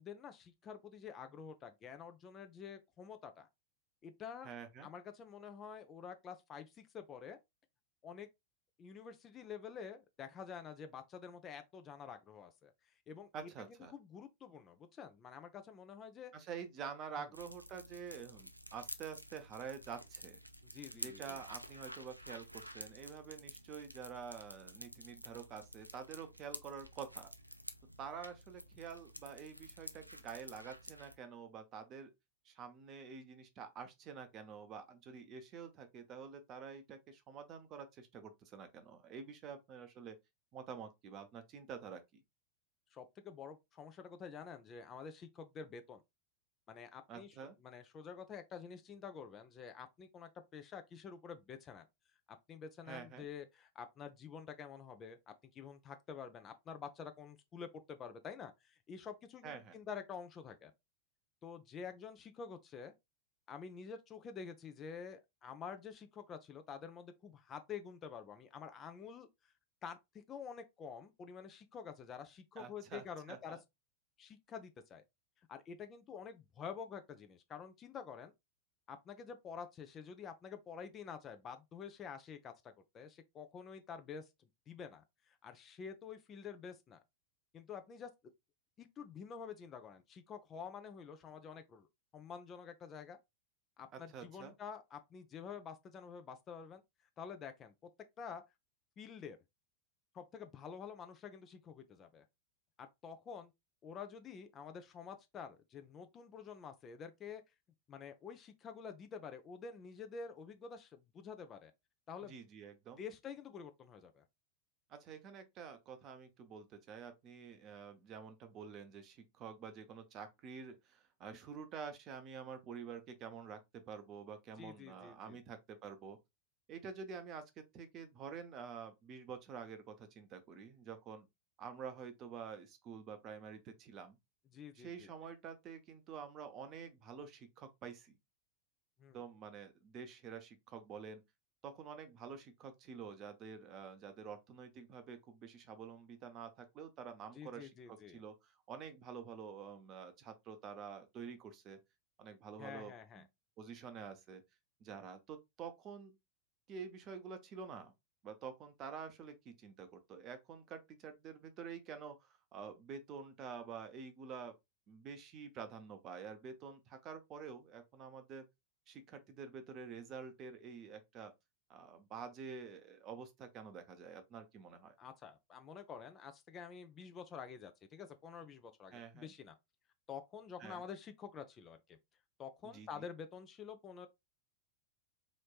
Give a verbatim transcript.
দের না শিক্ষার প্রতি যে আগ্রহটা, জ্ঞান অর্জনের যে ক্ষমতাটা, এটা হ্যাঁ, হ্যাঁ। আমার কাছে মনে হয় ওরা ক্লাস ফাইভ সিক্স এ পড়ে। অনেক ইউনিভার্সিটি লেভেলে দেখা যায় না যে বাচ্চাদের মধ্যে এত জানার আগ্রহ আছে। এবং আচ্ছা, এটা কিন্তু আচ্ছা। খুব গুরুত্বপূর্ণ, বুঝছেন? মানে আমার কাছে মনে হয় যে আচ্ছা এই জানার হুম। আগ্রহটা যে হুম আস্তে, আস্তে হারায় যাচ্ছে, জি, জি, জি, যেটা জি। আপনি হয়তোবা খেয়াল করছেন। এভাবে নিশ্চয়ই যারা নীতি নির্ধারক আছে তাদেরও খেয়াল করার কথা। তো তারা আসলে খেয়াল বা এই বিষয়টাকে গায়ে লাগাচ্ছে না কেন? বা তাদের সামনে এই জিনিসটা আসছে না কেন? বা যদি এসেও থাকে তাহলে তারা এটাকে সমাধান করার চেষ্টা করতেছে না কেন? এই বিষয়ে আপনার আসলে মতামত কি বা আপনার চিন্তাধারা কি? সবথেকে বড় সমস্যাটা কোথায় জানেন? যে আমাদের শিক্ষকদের বেতন। মানে আপনি স আচ্ছা। মানে সোজা কথায় একটা জিনিস চিন্তা করবেন যে আপনি কোন একটা পেশা কিসের উপরে বেছে নেন? আপনি বেছে নেন হ্যাঁ, হ্যাঁ। যে আপনার জীবনটা কেমন হবে? আপনি কিভাবে থাকতে পারবেন? আপনার বাচ্চারা কোন স্কুলে পড়তে পারবে, তাই না? এই সবকিছুই হ্যাঁ, কিন্তু হ্যাঁ। চিন্তার একটা অংশ থাকে। তো যে একজন শিক্ষক হচ্ছে, আমি নিজের চোখে দেখেছি যে আমার যে শিক্ষকরা ছিল তাদের মধ্যে খুব হাতে গুনতে পারবো আমি। আমার আঙুল তার থেকেও অনেক কম পরিমাণে শিক্ষক আছে যারা শিক্ষক হয়েছে আচ্ছা, এই কারণে আচ্ছা। তারা স শিক্ষা দিতে চায়। আর এটা কিন্তু অনেক ভয়াবহ একটা জিনিস। কারণ চিন্তা করেন, আপনাকে যে পড়াচ্ছে সে যদি আপনাকে পড়াইতেই না চায়, বাধ্য হয়ে সে আসে এই কাজটা করতে, সে কখনোই তার বেস্ট দিবে না। আর সে তো ওই ফিল্ডের বেস্ট না। কিন্তু আপনি জাস্ট একটু ভিন্নভাবে চিন্তা করেন। শিক্ষক হওয়া মানে হইল সমাজে অনেক র সম্মানজনক একটা জায়গা। আপনার আচ্ছা, আচ্ছা। জীবনটা আপনি যেভাবে বাঁচতে চান ওভাবে বাঁচতে পারবেন। তাহলে দেখেন প্রত্যেকটা ফিল্ডের সবথেকে ভালো, ভালো মানুষরা কিন্তু শিক্ষক হইতে যাবে। আর তখন ওরা যদি আমাদের সমাজটার যে নতুন প্রজন্ম আছে এদেরকে মানে ওই শিক্ষাগুলা দিতে পারে, ওদের নিজেদের অভিজ্ঞতা সা বুঝাতে পারে, তাহলে জি, জি, একদম। দেশটাই কিন্তু পরিবর্তন হয়ে যাবে। আচ্ছা এখানে একটা কথা আমি একটু বলতে চাই। আপনি আ যেমনটা বললেন যে শিক্ষক বা যেকোনো চাকরির আ শুরুটা আসে আমি আমার পরিবারকে কেমন রাখতে পারবো বা জি, কেমন জি, আ জি, জি। আমি থাকতে পারবো। এইটা যদি আমি আজকের থেকে ধরেন আ বিশ বছর আগের কথা চিন্তা করি, যখন আমরা হয়তোবা স্কুল বা প্রাইমারিতে ছিলাম। জি, জি, সেই জি, জি। সময়টাতে কিন্তু আমরা অনেক ভালো শিক্ষক পাইছি। হুম। একদম মানে দেশ সেরা শিক্ষক বলেন, তখন অনেক ভালো শিক্ষক ছিল যাদের আ যাদের অর্থনৈতিকভাবে খুব বেশি স্বাবলম্বিতা না থাকলেও তারা জি, নামকরা জি, জি, শিক্ষক জি। ছিল। অনেক ভালো, ভালো অম আ ছাত্র তারা তৈরি করছে। অনেক ভালো, ভালো হ্যাঁ, হ্যাঁ, উম হ্যাঁ। পজিশনে আছে যারা। তো তখন কি এই বিষয়গুলা ছিল না? বা তখন তারা আসলে কি চিন্তা করত? এখনকার টিচারদের ভেতরেই কেন আ বেতনটা বা এইগুলা বেশি প্রাধান্য পায়? আর বেতন থাকার পরেও এখন আমাদের শিক্ষার্থীদের ভেতরে রেজাল্টের এই একটা আ বাজে অবস্থা কেন দেখা যায়? আপনার কি মনে হয়? আচ্ছা, আ মনে করেন আজ থেকে আমি বিশ বছর আগে যাচ্ছি। ঠিক আছে? পনেরো বিশ বছর আগে, হ্যাঁ, খুব হ্যাঁ, বেশি না। তখন যখন হ্যাঁ। আমাদের শিক্ষকরা ছিল আরকি। তখন জি, জি। তাদের বেতন ছিল পনে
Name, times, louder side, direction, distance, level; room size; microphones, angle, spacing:
voice 1, 0.0-3.5 4.0-4.5 4.8-7.4 8.0-8.3 8.8-12.7 13.1-16.3 20.7-21.4 42.9-46.0 46.7-51.9 52.3-60.7 61.4-62.9 63.5-69.5 69.8-73.6 74.2-75.0 75.5-78.3 78.9-87.0 87.5-88.1 88.8-91.9 92.1-93.2 93.8-96.8 97.2-97.7 98.2-98.4 99.0-99.4 100.1-102.2 102.8-103.5 103.8-107.4 107.9-111.7 112.1-112.3 113.0-114.2 124.6-125.4 134.5-135.1 139.0-139.2 147.4-148.2 152.6-153.2 175.0-179.5 180.1-182.0 182.4-184.1, left 6 dB, 25° left, 0.6 m, -49 dB
voice 2, 4.4-4.9 13.3-13.9 16.3-20.4 20.9-27.3 28.0-32.1 32.4-40.2 40.5-42.2 47.1-47.6 52.9-53.3 59.4-59.7 72.6-73.6 93.9-94.5 112.2-113.0 114.9-126.2 126.7-131.3 131.6-134.2 134.7-138.2 139.1-141.2 141.6-151.8 152.2-153.3 153.6-154.4 154.8-156.2 156.7-157.9 158.2-164.5 164.9-168.5 168.9-171.3 171.7-174.9 178.9-179.3 180.6-180.8 182.6-183.0, right 6 dB, 35° right, 0.8 m, -48 dB
sound 1, 17.3-31.2, equal, 90° right, 0.4 m, -51 dB
4.2 x 3.1 x 2.3 m
figure-of-eight pair, 90°, 0 cm